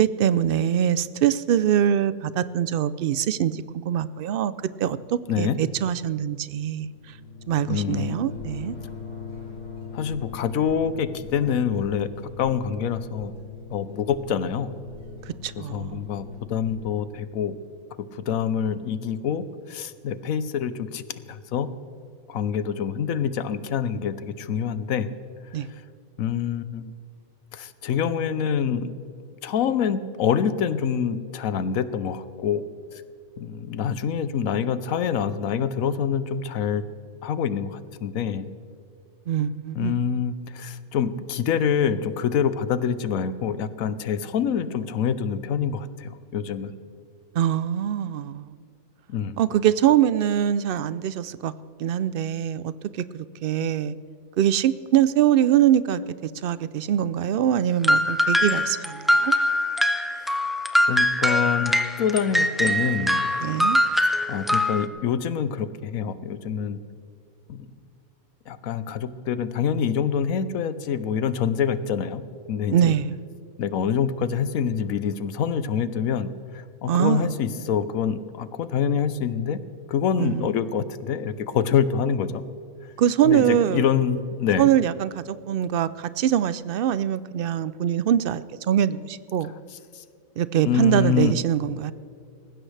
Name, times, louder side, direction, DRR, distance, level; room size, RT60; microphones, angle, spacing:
voice 1, 0.0-4.5 4.8-6.9 7.5-8.8 15.4-16.0 25.5-25.7 39.3-39.9 47.3-48.5 49.4-51.5 51.8-53.9 54.4-59.3 63.4-63.8 72.7-73.1 76.9-77.4 80.2-80.5 83.0-83.9 84.6-89.5 90.4-91.9, right 10 dB, 70° right, 16 dB, 0.5 m, -23 dB
sound 1, 6.9-17.0, left 5 dB, 55° right, 3.5 m, -40 dB
voice 2, 7.7-8.2 9.9-12.1 12.4-13.3 13.7-14.7 15.6-17.6 18.1-21.0 21.3-21.7 22.3-25.1 26.2-26.9 27.5-28.9 29.4-32.6 32.9-33.0 33.4-36.8 37.2-38.5 39.7-46.7 49.1-49.4 60.9-63.3 64.3-66.8 67.5-67.7 68.5-72.2 72.5-72.9 73.6-79.6 79.9-82.4 83.2-84.6 89.9-90.0 90.6-91.4, left 7 dB, 80° left, 13 dB, 1.1 m, -26 dB
sound 2, 57.8-64.9, left 1 dB, ahead, 0.6 m, -22 dB
19.5 x 15.5 x 3.3 m, 2.4 s
omnidirectional pair, 1.4 m